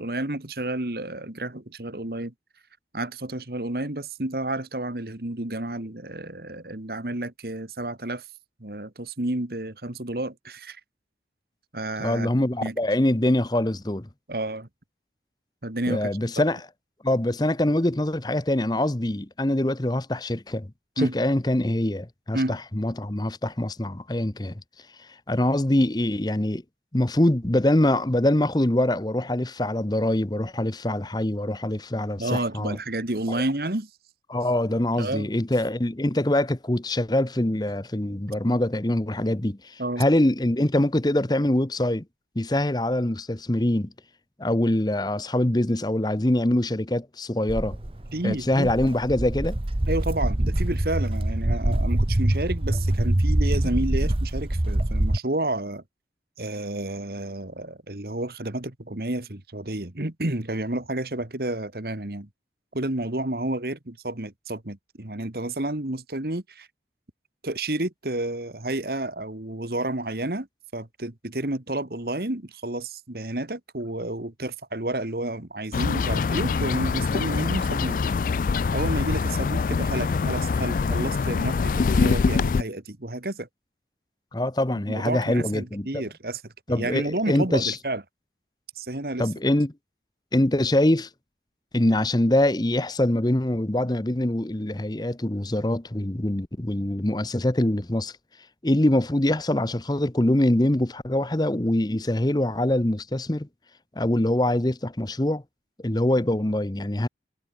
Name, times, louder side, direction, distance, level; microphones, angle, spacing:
voice 1, 0.0-2.3 2.9-8.3 8.6-10.8 11.7-12.3 12.6-12.8 14.3-14.7 15.6-16.1 21.0-21.2 22.3-22.6 32.2-33.9 35.0-35.3 39.8-40.0 48.1-48.7 49.9-55.8 56.4-62.3 62.7-66.7 67.4-70.5 70.7-78.0 78.7-83.5 84.9-88.0 88.8-89.3, right 1 dB, 60° right, 1.9 m, -30 dB
voice 2, 12.0-14.1 15.9-16.7 17.0-20.7 21.0-24.5 25.0-26.6 26.9-32.8 33.3-33.4 34.3-42.0 42.3-43.9 44.4-47.8 48.2-49.6 84.3-86.0 86.7-87.8 89.2-89.7 90.3-91.1 91.7-98.1 98.6-103.5 104.0-105.4 105.8-107.1, left 1 dB, 25° left, 0.9 m, -24 dB
Walk footsteps, 47.5-55.2, right 1 dB, 30° right, 0.9 m, -24 dB
sound 1, 75.7-82.6, left 5 dB, 50° left, 0.3 m, -24 dB
head